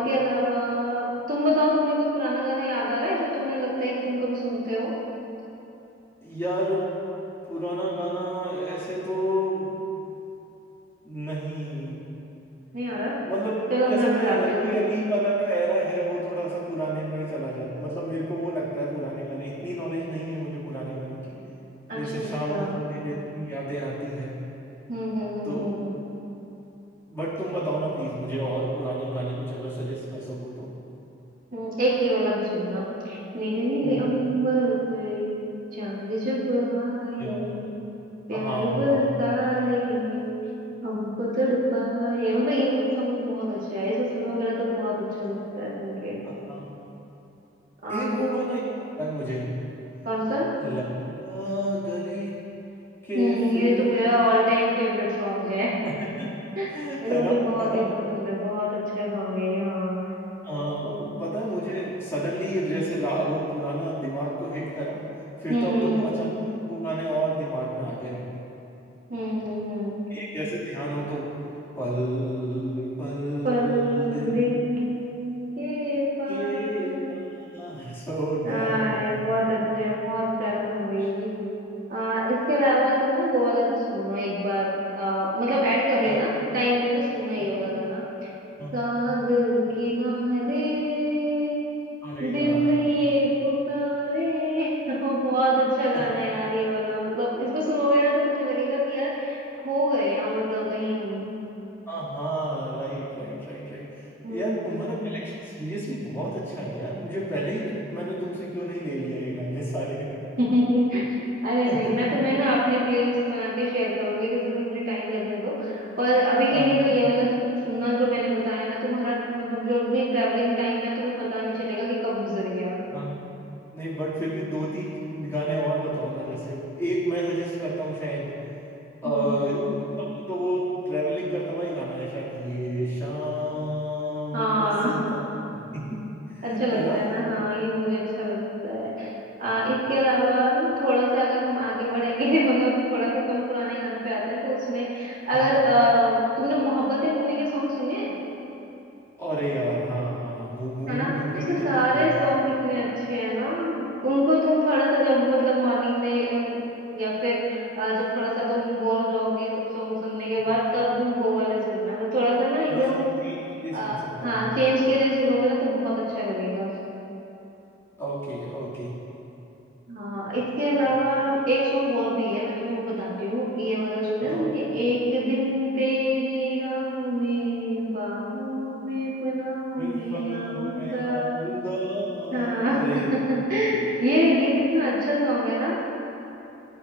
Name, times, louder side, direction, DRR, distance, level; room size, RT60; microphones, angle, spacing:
voice 1, 0.0-5.0 12.7-13.3 13.7-14.7 21.9-22.8 24.9-26.0 31.5-35.4 35.7-37.6 38.3-40.3 40.8-46.2 47.8-48.2 50.0-50.5 53.1-55.8 56.6-56.7 57.0-60.0 60.8-61.0 65.5-66.1 69.1-70.0 73.4-76.9 78.4-81.3 81.9-88.3 88.7-91.6 92.2-99.4 99.6-101.3 104.2-104.8 110.4-122.8 129.0-129.6 134.3-134.9 136.4-139.1 139.4-148.1 150.9-163.1 163.7-166.8 169.9-181.4 182.3-185.8, equal, 45° right, -6 dB, 1.8 m, -25 dB
voice 2, 6.2-6.9 7.5-9.8 11.0-12.2 13.2-13.5 13.9-21.3 21.9-24.4 25.4-25.7 27.1-30.7 33.8-34.1 37.2-37.7 38.3-39.1 46.2-46.7 47.9-48.6 49.0-49.5 50.6-50.8 51.1-52.4 53.0-53.9 55.8-56.3 56.7-57.8 60.4-65.0 65.4-66.3 66.7-68.2 70.1-71.3 71.8-74.3 76.3-79.2 86.0-86.2 88.6-88.9 92.0-92.9 95.9-96.0 101.9-103.9 104.3-110.1 111.7-112.1 116.5-116.8 122.9-123.2 123.7-128.4 129.0-135.2 135.7-137.1 145.3-145.5 149.2-152.1 160.4-160.5 162.7-162.9 163.2-164.4 168.0-168.9 170.9-171.0 174.2-174.5 179.8-183.1, right 1 dB, 15° left, -10 dB, 2.8 m, -30 dB
17.5 x 9.9 x 2.8 m, 2.9 s
head